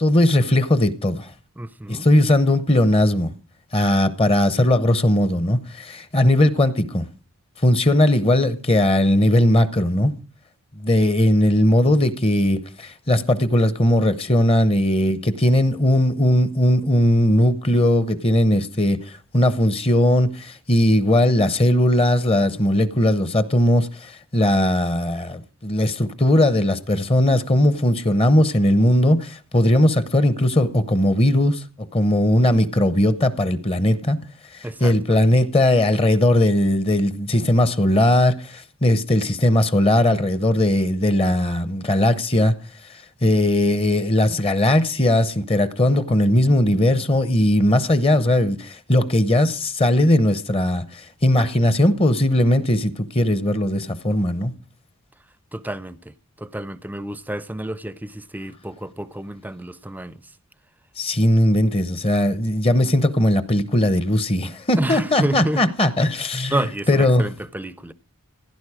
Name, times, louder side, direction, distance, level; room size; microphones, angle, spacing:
voice 1, 0.0-1.3 1.9-3.3 3.7-7.1 7.6-10.1 10.8-31.6 31.9-34.2 34.5-42.5 43.2-54.5 61.0-66.5 66.9-67.2, left 1 dB, 25° left, 0.8 m, -18 dB
voice 2, 1.6-2.1 34.6-35.2 55.5-60.4 64.8-65.7 66.5-67.9, right 1 dB, 10° right, 0.6 m, -29 dB
16.0 x 10.5 x 4.9 m
head